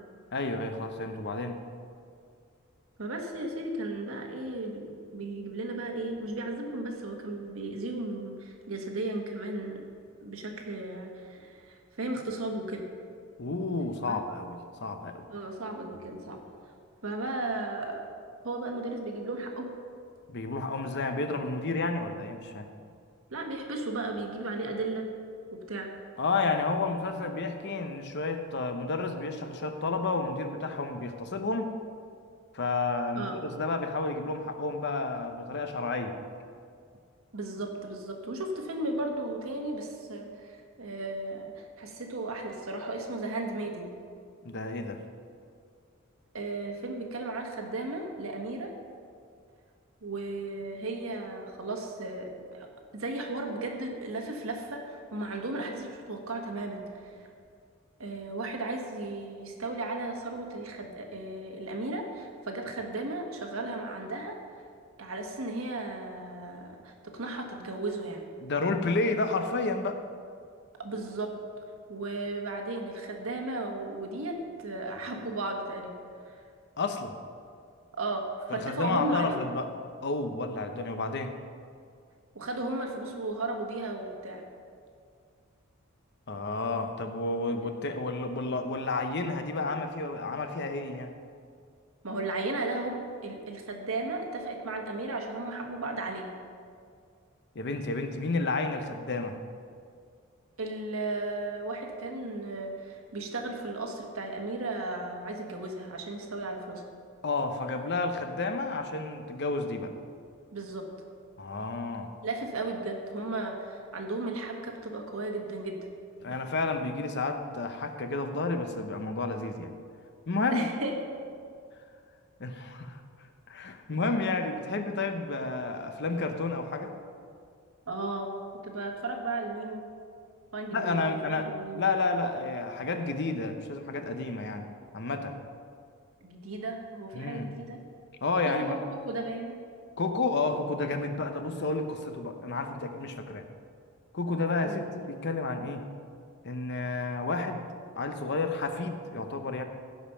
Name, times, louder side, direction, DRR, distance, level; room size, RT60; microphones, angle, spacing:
voice 1, 0.3-1.6 13.4-15.3 20.3-22.7 26.2-31.7 32.5-36.2 44.4-45.0 68.4-70.0 76.8-77.2 78.5-79.7 80.0-81.3 86.3-91.1 97.5-99.4 107.2-109.9 111.4-112.1 116.2-119.7 120.3-120.7 122.4-123.0 123.5-126.9 130.7-131.5 131.7-134.7 134.9-135.3 137.1-137.5 138.2-138.8 140.0-143.4 144.1-145.8 146.4-147.6 148.0-149.6, left 3 dB, 55° left, 7 dB, 0.8 m, -31 dB
voice 2, 3.0-9.8 10.2-12.8 14.1-14.2 15.3-16.4 17.0-18.1 18.4-19.7 23.3-25.1 25.5-25.9 33.1-33.4 37.3-43.9 46.3-48.7 50.0-52.7 52.9-57.1 58.0-64.4 65.0-68.2 70.8-71.3 71.9-75.9 76.3-76.4 78.0-79.4 82.3-84.4 92.0-96.3 100.6-106.8 110.5-110.9 112.2-115.9 120.5-121.0 127.9-128.3 128.6-129.8 130.5-131.9 136.2-137.8 138.5-139.6 144.6-144.8, right 2 dB, 75° right, 3 dB, 1.4 m, -35 dB
16.0 x 5.3 x 5.7 m, 2.2 s
head